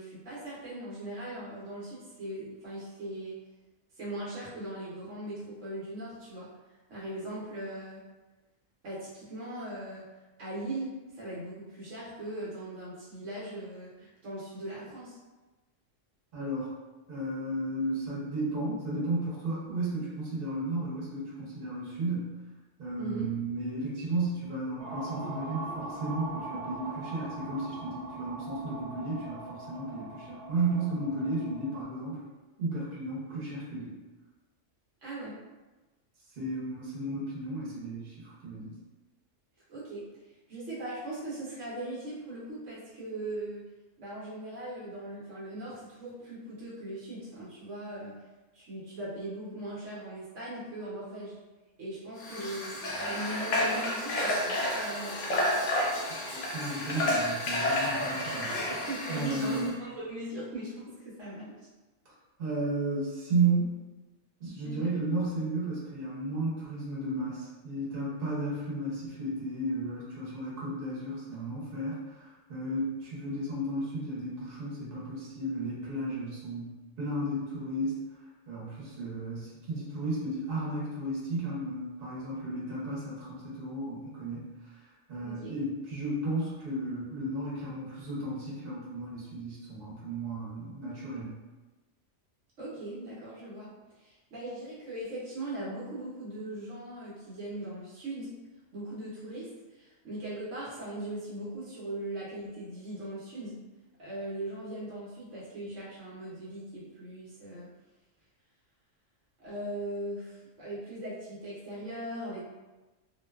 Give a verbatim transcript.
Je suis pas certaine. En général, dans le sud, c'est, enfin, c'est, c'est moins cher que dans les grandes métropoles du nord, tu vois. Par exemple, euh, bah, typiquement, euh, à Lille, ça va être beaucoup plus cher que dans un petit village euh, dans le sud de la France. Alors, euh, ça dépend. Ça dépend pour toi où est-ce que tu considères le nord et où est-ce que tu considères le sud. Euh, Mhm. mais effectivement, si tu vas en plein centre de ville, forcément que tu vas payer plus cher. C'est comme si je te dis que tu vas dans le centre de Montpellier, tu vas forcément payer plus cher. Moi, je pense que Montpellier est une ville, par exemple, ou Perpignan, plus cher que Lille. Ah ouais, C'est euh, c'est mon opinion et c'est les chiffres qui le disent. ok. Je sais pas, je pense que ce serait à vérifier pour le coup parce que bah, en général, dans le, enfin, le nord, c'est toujours plus coûteux que le sud. Enfin, tu vois, euh, tu, tu vas payer beaucoup moins cher en Espagne qu'en Norvège. Et je pense que c'est pas une mauvaise habitude parce que ça, Non, évidemment, on on est vraiment pas d'accord avec ça. oui, dans Euh, une moindre mesure, mais je pense que ça marche. euh, sinon, je dirais que le nord c'est mieux parce qu'il y a moins de tourisme de masse. Et t'as pas d'afflux massif l'été. Euh, tu vas sur la côte d'Azur, c'est un enfer. Euh, tu veux descendre dans le sud, il y a des bouchons, c'est pas possible. Les plages, elles sont blindées de touristes. Euh, en plus, euh, si- qui dit tourisme dit arnaque touristique, hein. Par exemple, les tapas à trente-sept euros, on connaît. Euh, et Ok. puis je pense que le nord est clairement plus authentique, là où pour moi les sudistes sont un peu moins naturels. Ok, d'accord, je vois. Bah, je dirais qu'effectivement, il y a beaucoup, beaucoup de gens euh, qui viennent dans le sud, beaucoup de touristes, mais quelque part, ça en dit aussi beaucoup sur la qualité de vie dans le sud. Euh, les gens viennent dans le sud parce qu'ils cherchent un mode de vie qui est plus, euh, euh, avec plus d'activités extérieures, avec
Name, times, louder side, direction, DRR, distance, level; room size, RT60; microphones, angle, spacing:
voice 1, 0.0-3.3 3.9-6.5 6.9-8.0 8.8-10.0 10.4-15.2 23.0-23.3 35.0-35.3 39.7-40.1 40.5-43.6 44.0-48.1 48.5-51.4 51.8-55.5 58.6-61.5 64.6-64.9 85.2-85.6 92.6-93.7 94.0-98.3 98.7-103.6 104.0-107.7 109.4-112.4, right 1 dB, 75° right, -8 dB, 1.1 m, -39 dB
voice 2, 16.3-16.7 17.1-22.3 22.8-32.2 32.6-34.0 36.4-38.8 56.3-58.5 59.1-59.7 62.4-63.8 64.4-78.0 78.5-84.5 85.1-91.3, right 2 dB, 50° right, -7 dB, 1.0 m, -33 dB
sound 1, 24.8-31.8, right 2 dB, 20° right, 0.4 m, -42 dB
Water / Water tap faucet, 52.2-59.7, left 1 dB, 75° left, 0.4 m, -31 dB
2.6 x 2.3 x 2.2 m, 1.1 s
omnidirectional pair, 1.3 m